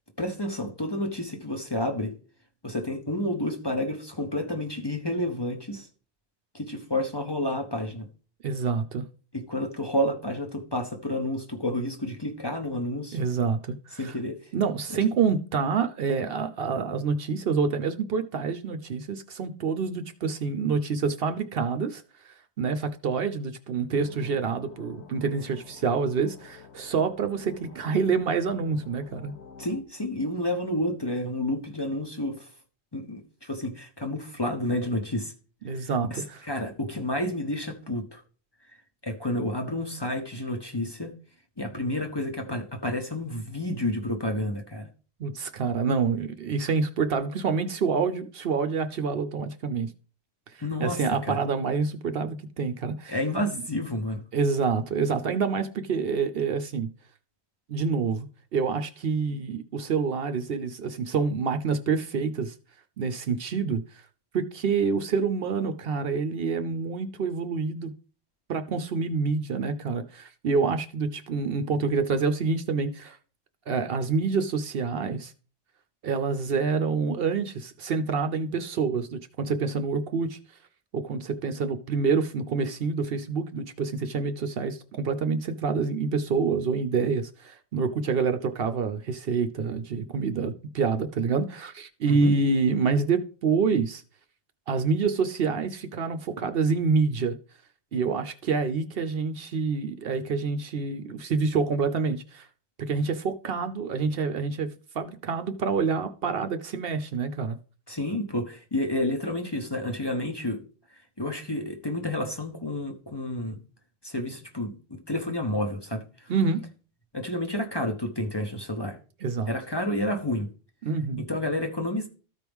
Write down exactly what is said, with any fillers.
Presta atenção, toda notícia que você abre, você tem um ou dois parágrafos completamente irrelevantes que te forçam a rolar a página. Exato. E quando tu rola a página, tu passa por anúncio, tu corre o risco de clicar no anúncio Exato. sem querer. Não, sem contar é, a- a- as notícias, ou até mesmo portais de notícias, que são todos do tipo assim, notícias fabricadas, né, factoide, do tipo um texto gerado por inteligência artificial, às vezes, só para você clicar e ler mais anúncio, né, cara? Sim, sim, e um leva no outro, é um loop de anúncio, hum, tipo assim, camuflado, né, de notícia. Exato. Mas, cara, o que mais me deixa puto é quando eu abro um site de notícia e a primeira coisa que apa- aparece é um vídeo de propaganda, cara. Putz, cara, não, isso é insuportável, principalmente se o áudio, se o áudio é ativado automaticamente. É assim, Nossa, a cara, parada mais insuportável que tem, cara. é invasivo, mano. Exato, exato. Ainda mais porque, é, é assim, de novo, eu acho que os celulares, eles, assim, são máquinas perfeitas nesse sentido, porque o ser humano, cara, ele é muito evoluído para consumir mídia, né, cara? E eu acho que do tipo, um, um ponto que eu queria trazer é o seguinte também, é, as mídias sociais, elas eram antes centradas em pessoas, do tipo, quando você pensa no Orkut, ou quando você pensa no primeiro, no comecinho do Facebook, do tipo assim, você tinha mídias sociais completamente centradas em, em pessoas ou em ideias. No Orkut a galera trocava receita de comida, piada, tá ligado? Uhum. E, mas depois as mídias sociais ficaram focadas em mídia. E eu acho que é aí que a gente, é aí que a gente se viciou completamente. Porque a gente é focado, a gente é, a gente é fabricado para olhar a parada que se mexe, né, cara? Sim, pô, e é, é literalmente isso, né? Antigamente, eu acho que tem muita relação com, com serviço tipo telefonia móvel, sabe? Uhum, Antigamente era caro tu ter internet no celular. Era exato. caro e era ruim. Uhum, Então a galera economiz...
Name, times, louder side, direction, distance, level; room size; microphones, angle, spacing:
voice 1, 0.2-2.2 2.6-5.9 6.5-8.1 9.3-13.2 14.0-14.5 29.6-32.5 32.9-35.3 35.8-38.2 39.0-41.1 41.6-44.9 50.6-51.0 51.3-51.4 53.1-54.2 92.0-92.3 107.9-110.6 111.2-113.6 114.0-116.3 117.1-119.0 119.5-120.5 121.3-122.1, left 1 dB, 25° left, 0.8 m, -30 dB
voice 2, 8.4-9.1 13.1-14.1 14.5-29.3 35.6-36.4 45.2-49.9 50.5-53.2 54.3-56.9 57.7-58.3 58.5-62.5 63.0-64.0 64.3-67.9 68.5-73.2 73.7-75.3 76.0-80.4 80.9-94.0 94.7-97.4 97.9-102.5 102.8-107.6 116.3-116.6 119.2-119.5 120.8-121.2, right 5 dB, 60° right, 0.8 m, -27 dB
sound 1, 23.9-29.8, left 6 dB, 80° left, 1.2 m, -48 dB
13.5 x 4.6 x 3.5 m
omnidirectional pair, 1.2 m